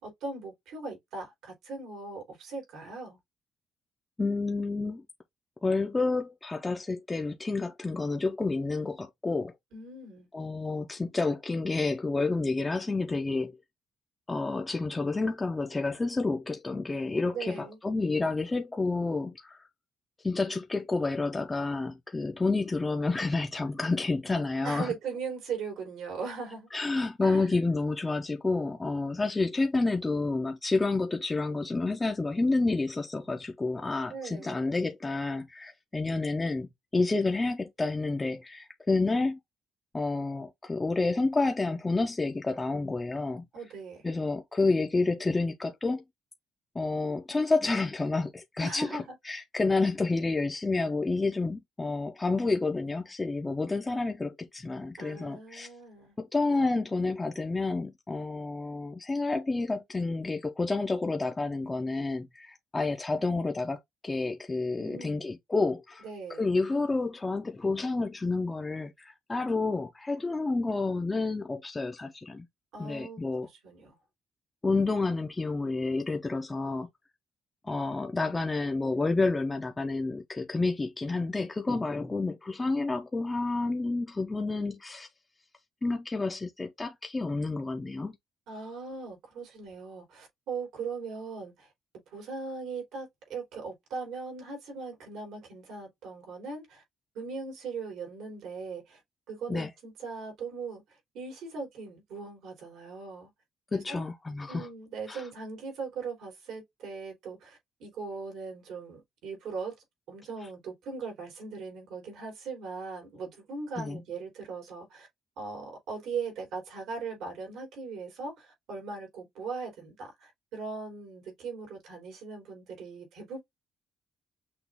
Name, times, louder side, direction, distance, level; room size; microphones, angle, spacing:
voice 1, 0.0-3.2 9.7-10.3 17.3-17.8 24.6-26.7 27.2-27.6 34.1-34.5 43.5-44.1 48.6-49.1 55.0-56.1 64.8-65.3 66.0-66.4 72.7-73.9 88.5-91.7 92.1-96.8 97.1-99.0 99.3-100.8 101.1-103.3 103.7-104.0 104.5-109.7 110.1-115.1 115.4-123.4, right 4 dB, 85° right, 3.2 m, -39 dB
voice 2, 4.2-5.0 5.6-9.5 10.3-13.5 14.3-19.7 20.2-24.9 26.7-39.4 39.9-43.5 44.0-46.0 46.7-55.7 56.2-66.0 66.4-72.5 72.8-73.5 74.6-76.9 77.6-85.1 85.8-88.2 99.5-99.7 103.7-104.7 105.1-105.3 113.8-114.0, left 3 dB, 15° left, 0.5 m, -29 dB
6.0 x 2.4 x 3.5 m
cardioid pair, 150°, 0 cm